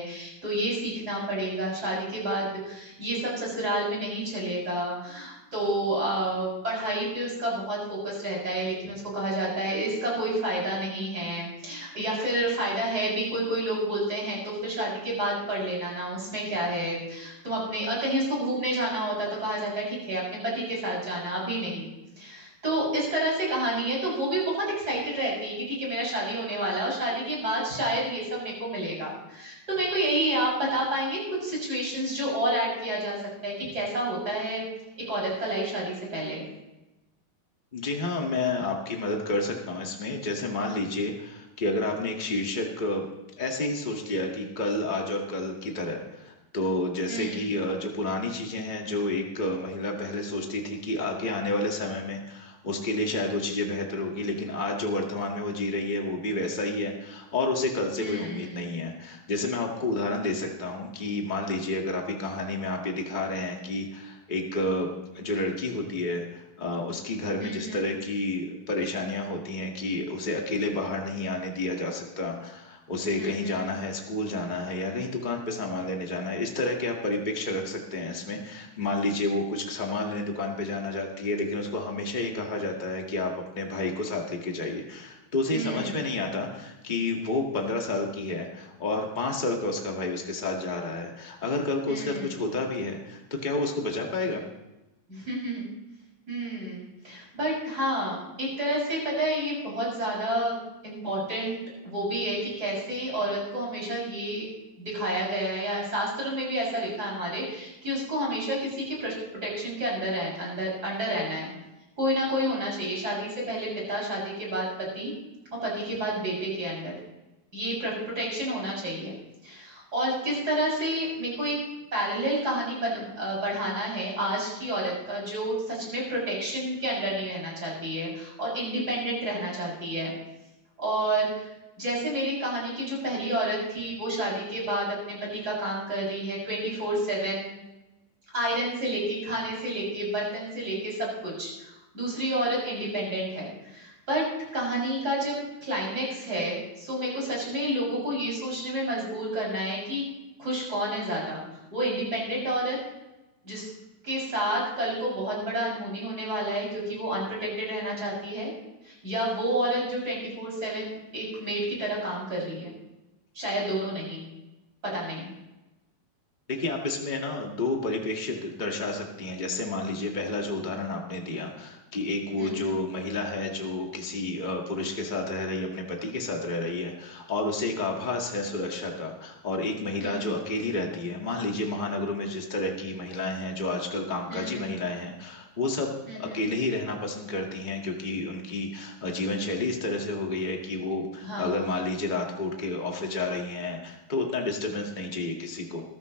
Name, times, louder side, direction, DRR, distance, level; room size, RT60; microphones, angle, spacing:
voice 1, 0.0-34.7 35.0-36.4 47.1-47.5 58.0-58.7 67.4-67.8 73.2-73.7 85.5-86.1 91.9-92.4 95.1-95.7 96.3-104.5 104.8-111.5 112.0-115.1 115.6-117.0 117.5-119.1 119.4-121.6 121.9-130.1 130.8-131.4 131.8-137.5 138.3-150.1 150.4-151.4 151.7-152.8 153.4-153.7 154.0-158.5 158.8-162.8 163.3-164.3 164.8-165.3 172.4-172.8 180.0-180.4 184.3-184.7 186.1-186.3 191.2-191.6, right 1 dB, 25° right, -4 dB, 7.3 m, -30 dB
voice 2, 37.7-43.1 43.4-94.4 166.5-195.9, left 2 dB, 50° left, 0 dB, 0.5 m, -30 dB
22.0 x 14.5 x 3.2 m, 0.98 s
omnidirectional pair, 4.4 m